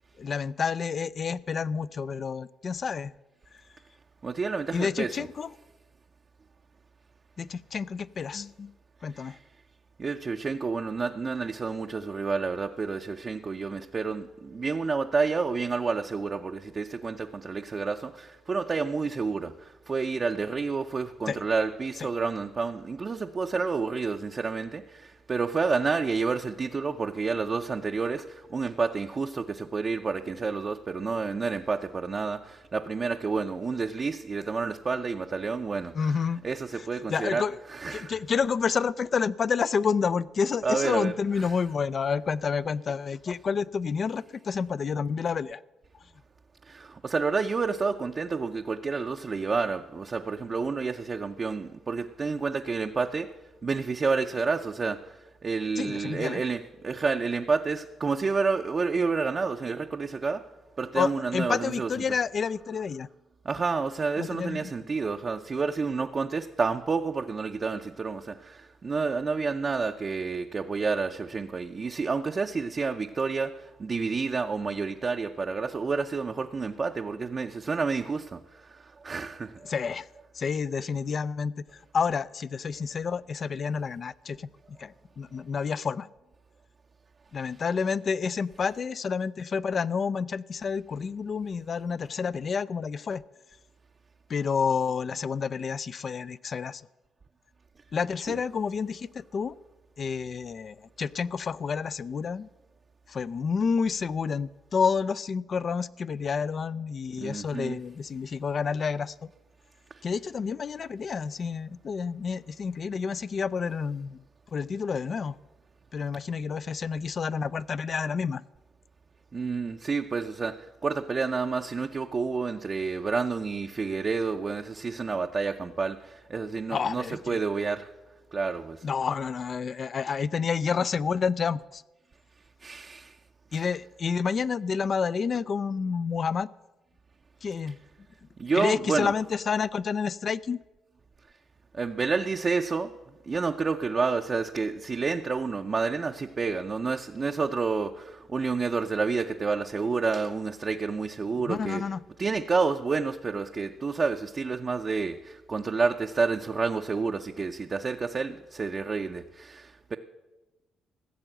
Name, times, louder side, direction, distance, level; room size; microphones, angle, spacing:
voice 1, 0.2-3.1 4.7-5.5 7.4-8.7 9.0-9.4 21.3-21.4 35.9-36.4 36.7-36.8 37.1-37.6 37.9-45.6 55.8-56.4 60.9-63.1 64.2-64.7 79.6-80.1 80.3-86.1 87.3-93.2 94.3-96.8 97.9-99.5 100.0-102.5 103.1-109.3 110.0-114.2 114.5-115.4 115.9-118.4 126.7-127.4 128.8-131.8 133.5-136.5 137.4-137.8 138.5-140.6 151.4-152.0, left 6 dB, 45° left, 0.4 m, -29 dB
voice 2, 4.2-5.2 9.2-9.4 10.0-19.5 19.9-38.2 40.6-41.6 46.7-53.3 53.6-55.0 55.4-60.4 60.8-61.9 63.5-73.5 73.8-78.4 79.0-79.5 98.3-98.4 107.2-107.8 119.3-127.9 128.3-128.8 132.6-133.1 133.5-133.7 138.4-139.1 141.8-142.9 143.3-151.8 152.2-160.0, right 4 dB, 35° right, 0.6 m, -29 dB
15.5 x 6.9 x 8.9 m
cardioid pair, 90°, 0 cm